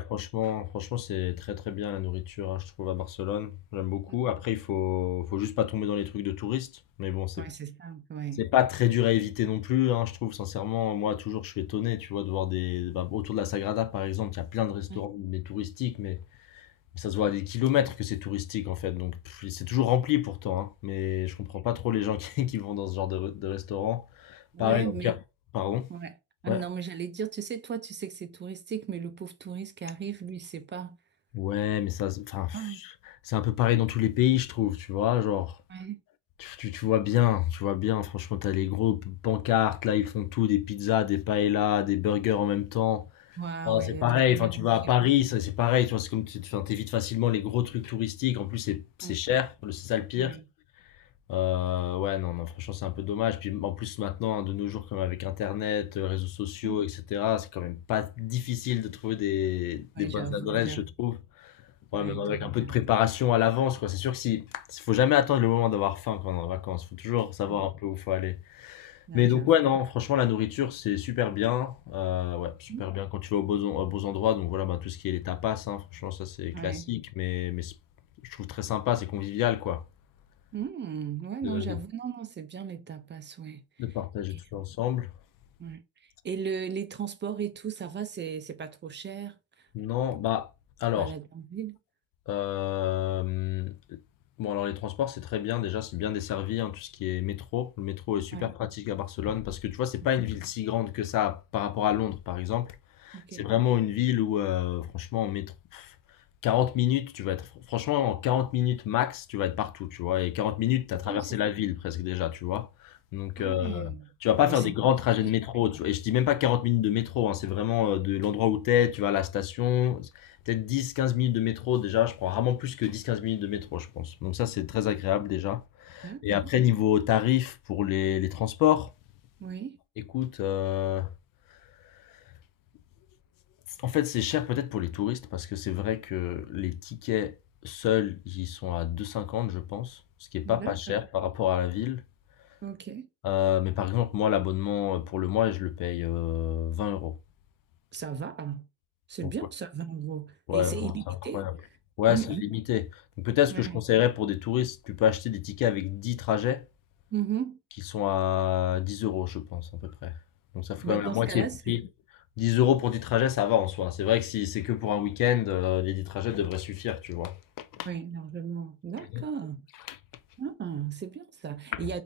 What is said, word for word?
Franchement, franchement, c'est très très bien la nourriture, hein, je trouve, à Barcelone. J'aime beaucoup. Après, il faut, faut juste pas tomber dans les trucs de touristes. Mais bon, c'est, Ouais, c'est ça. Ouais. c'est pas très dur à éviter non plus, hein, je trouve, sincèrement. Moi, toujours, je suis étonné, tu vois, de voir des. Bah, autour de la Sagrada, par exemple, il y a plein de Mm. restaurants, mais touristiques, mais ça se voit à des kilomètres que c'est touristique, en fait. Donc, pff, c'est toujours rempli pourtant, hein. Mais je comprends pas trop les gens qui, qui vont dans ce genre de, de restaurant. Pareil, Ouais, au mais Cap. Pardon? ouais. Ah Ouais. non, mais j'allais dire, tu sais, toi, tu sais que c'est touristique, mais le pauvre touriste qui arrive, lui, il sait pas. Ouais, mais ça, c'est- enfin, Ouais. pff, c'est un peu pareil dans tous les pays, je trouve, tu vois, genre. Ouais. Tu, tu- tu vois bien, tu vois bien, franchement, t'as les gros p- pancartes, là, ils font tout, des pizzas, des paellas, des burgers en même temps. Ouais, Enfin, ouais, c'est il y a de pareil, tout, enfin, tu vas à ouais. Paris, ça, c'est pareil, tu vois, c'est comme tu enfin, t'évites facilement les gros trucs touristiques, en plus, c'est c'est Mm. cher, le- c'est ça le pire. Ouais. Euh, ouais, non, non, franchement, c'est un peu dommage. Puis en plus, maintenant, hein, de nos jours, comme avec Internet, euh, réseaux sociaux, et cetera, c'est quand même pas difficile de trouver des, des Ouais, bonnes j'avoue, adresses, je j'avoue. trouve. Ouais, même Ouais, avec un peu de totalement. préparation à l'avance, quoi. C'est sûr que si, faut jamais attendre le moment d'avoir faim quand on est en vacances. Faut toujours savoir un Ouais, peu où faut aller. Mais ouais, donc, ouais, j'avoue. non, franchement, la nourriture, c'est super bien. Euh, ouais, Mm. super bien quand tu vas aux beaux, aux beaux endroits. Donc, voilà, bah, tout ce qui est les tapas, hein, franchement, ça, c'est Ouais. classique. Mais, mais c'est- je trouve très sympa, c'est convivial, quoi. Mm. Ouais, non, De, de- j'avoue, non, non, c'est bien les tapas, ouais. de partager tout Et, ça ensemble. ouais. Et le, les transports et tout, ça va, c'est, c'est pas trop cher Non, pour bah, se alors, balader en ville. euh, bon, alors les transports, c'est très bien. Déjà, c'est bien desservi, hein, tout ce qui est métro. Le métro est super Ouais, pratique à Barcelone parce que tu vois, c'est pas une ville si grande que ça par rapport à Londres, par exemple. ok. C'est vraiment une ville où, euh, franchement, en métro, quarante minutes, tu vas être, franchement, en quarante minutes max, tu vas être partout, tu vois. Et quarante minutes, tu as Ah, traversé c'est... la ville presque déjà, tu vois. Donc, Ah euh, ouais. tu vas pas Ah, faire des c'est grands trajets de pratique. métro, tu vois. Et je dis même pas quarante minutes de métro, hein, c'est vraiment euh, de l'endroit où tu es, tu vas à la station, peut-être dix quinze minutes de métro déjà. Je prends rarement plus que dix quinze minutes de métro, je pense. Donc, ça, c'est très agréable déjà. Et Ok. après, niveau tarif pour les, les transports, Oui. écoute, euh, en fait, c'est cher peut-être pour les touristes parce que c'est vrai que les tickets seuls, ils sont à deux cinquante, je pense, ce qui est pas pas D'accord. cher par rapport à la ville. Ok. Euh, mais par exemple, moi, l'abonnement euh, pour le mois, je le paye euh, vingt euros. Ça va. C'est Donc, bien, ouais, ça, vingt euros. Et ouais, c'est vraiment, c'est illimité? incroyable. Ouais, c'est limité. Donc, peut-être ce que je Ouais. conseillerais pour des touristes, tu peux acheter des tickets avec dix trajets Mhm. qui sont à dix euros, je pense, à peu près. Donc, ça fait quand Bah, même la dans ce moitié cas-là, du c'est... prix. dix euros pour dix trajets, ça va en soi. C'est vrai que si c'est que pour un week-end, euh, les dix trajets devraient suffire, tu vois. Oui, largement. D'accord. Ah, c'est bien ça. Et il y a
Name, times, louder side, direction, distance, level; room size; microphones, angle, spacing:
voice 1, 0.0-6.7 7.0-7.5 8.4-16.2 16.5-16.7 16.9-25.2 25.5-25.9 26.5-26.6 31.3-32.9 33.2-35.6 36.4-43.4 43.7-50.4 51.3-61.5 61.9-77.7 78.2-79.8 81.4-81.7 83.8-85.1 89.7-90.5 90.8-91.1 92.3-94.0 94.4-102.8 103.0-105.9 106.4-113.9 114.2-128.9 130.0-131.1 131.5-131.6 133.8-137.4 137.6-140.0 140.3-142.0 143.2-147.2 150.5-151.6 152.0-156.6 157.9-160.1 160.5-161.8 162.4-167.9 169.1-169.2 169.9-170.0 171.7-171.8, left 12 dB, 55° left, 0.4 m, -28 dB
voice 2, 7.4-8.5 14.9-15.0 24.5-25.1 25.9-26.1 26.4-31.0 32.5-32.8 35.7-36.0 43.4-44.5 44.8-44.9 49.0-49.1 50.1-50.4 56.6-56.8 60.0-60.9 61.9-62.7 67.5-67.7 69.1-69.5 72.7-72.9 76.5-76.9 80.5-83.6 84.3-84.6 85.6-89.7 91.0-91.8 98.3-98.5 103.1-103.5 110.9-111.3 113.4-114.1 114.4-114.7 115.6-115.7 126.0-126.5 129.4-129.8 140.5-141.0 142.6-143.1 147.9-148.7 149.1-151.5 152.1-152.4 153.5-153.8 157.1-157.6 160.8-161.8 167.9-169.6 170.4-172.0, right 8 dB, 30° right, 0.4 m, -36 dB
3.8 x 2.6 x 2.5 m
cardioid pair, 95°, 41 cm